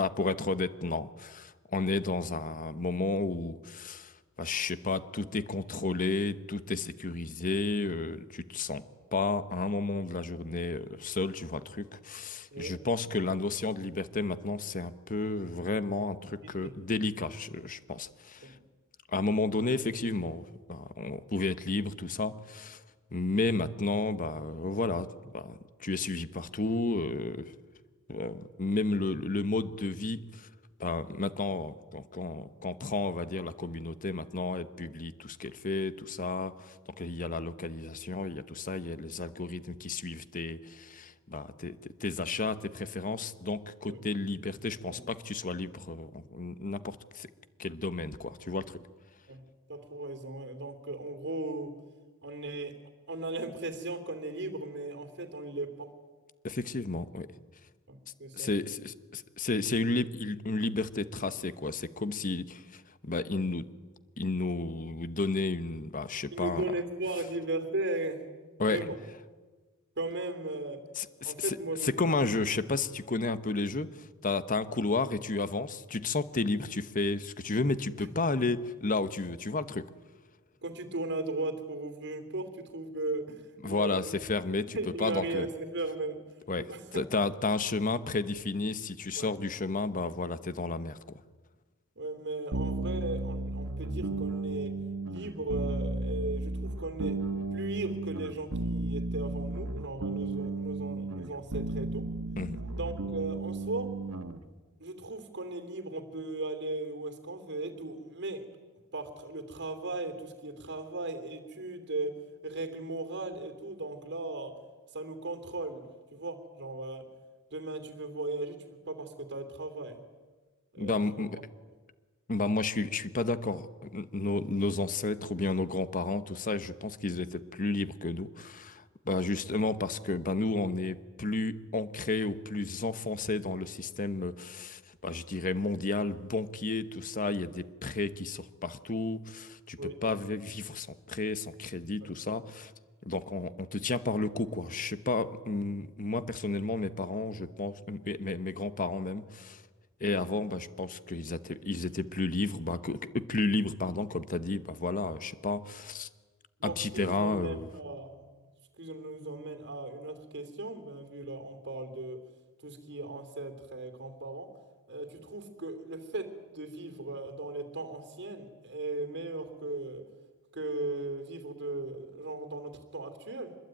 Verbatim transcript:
Ah, pour être honnête, non. On est dans un moment où, bah, je sais pas, tout est contrôlé, tout est sécurisé, euh, tu te sens pas à un moment de la journée euh, seul, tu vois le truc. Je pense que la notion de liberté maintenant, c'est un peu vraiment un truc euh, délicat, je, je pense. À un moment donné, effectivement, bah, on pouvait être libre, tout ça. Mais maintenant, bah, euh, voilà, bah, tu es suivi partout. euh, euh, même le, le mode de vie, bah, maintenant, quand, quand, quand on prend, on va dire, la communauté, maintenant, elle publie tout ce qu'elle fait, tout ça. Donc, il y a la localisation, il y a tout ça, il y a les algorithmes qui suivent tes, bah, tes, tes- tes achats, tes préférences. Donc, côté liberté, je pense pas que tu sois libre euh, en n'importe quel domaine, quoi. Tu vois le truc. T'as trop raison. Et donc, euh, en gros, on est, on a l'impression qu'on est libre, mais en fait, on ne l'est pas. Effectivement, oui. Parce que c'est un C'est peu... c'est c'est- c'est une, li- une liberté tracée, quoi. C'est comme si bah, il nous, il nous donnait une, bah, je sais Il nous donne pas. espoir de liberté, mais Ouais. bon, quand même, euh, C'est en fait, c'est- moi, c'est comme un jeu. Je sais pas si tu connais un peu les jeux. T'as, t'as un couloir et tu avances. Tu te sens que t'es libre, tu fais ce que tu veux, mais tu peux pas aller là où tu veux. Tu vois le truc? quand tu tournes à droite pour ouvrir une porte, tu trouves que Voilà, c'est fermé, tu peux il n'y pas. a Donc, rien, euh, c'est fermé. ouais, t'as, t'as t'as un chemin prédéfini. Si tu sors du chemin, bah voilà, t'es dans la merde, quoi. Ouais, mais en vrai, on, on peut dire qu'on est libre, euh, et je trouve qu'on est plus libre que les gens qui étaient avant nous, genre nos, nos, an- nos ancêtres et tout. Mhm. Donc, euh, en soi, je trouve qu'on est libre, on peut aller où est-ce qu'on veut et tout. Mais par tra- le travail, tout ce qui est travail, études, euh, règles morales et tout, donc là, ça nous contrôle, tu vois. Genre, euh, demain tu veux voyager, tu peux pas parce que tu as le travail. Euh, tu Ben, vois. Bah moi je suis je suis pas d'accord. Nos, nos ancêtres ou bien nos grands-parents, tout ça, je pense qu'ils étaient plus libres que nous. Bah justement parce que bah nous on est plus ancrés ou plus enfoncés dans le système, euh, bah, je dirais mondial, banquier, tout ça. Il y a des prêts qui sortent partout. Tu peux Oui. pas vi- vivre sans prêt, sans crédit, tout ça. Donc on, on te tient par le cou quoi. Je sais pas. hum, Moi personnellement mes parents, je pense, mes, mes mes grands-parents même. Et avant, bah, je pense qu'ils étaient, ils étaient plus libres, bah, que- que- plus libres, pardon, comme tu as dit, bah voilà, je sais pas, un Donc, ce petit qui nous terrain. emmène euh, à, ce qui nous emmène à une autre question, ben, vu là on parle de tout ce qui est ancêtres et grands-parents. Euh, tu trouves que le fait de vivre dans les temps anciens est meilleur que, que vivre de, genre, dans notre temps actuel?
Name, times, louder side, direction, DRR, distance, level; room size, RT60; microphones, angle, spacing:
voice 1, 0.0-8.8 9.1-18.5 19.1-22.8 23.1-27.5 28.1-30.5 30.8-47.3 47.6-48.8 56.4-57.3 58.3-63.7 64.2-66.6 68.6-68.8 71.0-71.6 71.8-79.9 83.6-85.5 86.5-86.7 86.9-91.0 102.4-102.6 120.8-121.4 122.3-142.7 143.0-149.6 150.0-156.1 156.6-157.7, left 3 dB, 40° left, 14 dB, 1.0 m, -32 dB
voice 2, 16.4-16.8 18.4-18.6 29.0-29.1 43.9-44.0 44.8-45.0 49.3-49.4 49.7-51.8 52.2-52.8 53.1-55.9 57.9-58.5 66.3-68.2 68.7-69.0 70.0-70.9 71.2-72.1 74.7-74.8 78.0-78.1 80.6-84.2 84.6-86.2 86.6-87.1 89.1-89.3 91.9-94.8 95.1-97.2 97.5-102.1 102.7-104.0 104.8-108.5 108.9-114.6 114.9-117.1 117.5-120.0 120.7-121.2 139.8-140.0 145.5-145.6 156.6-162.2 162.6-164.5 164.9-170.1 170.5-173.6, right 2 dB, 55° right, 7 dB, 2.9 m, -37 dB
sound 1, 92.5-104.4, right 2 dB, 85° right, 1.6 m, -34 dB
25.5 x 21.0 x 9.2 m, 1.3 s
head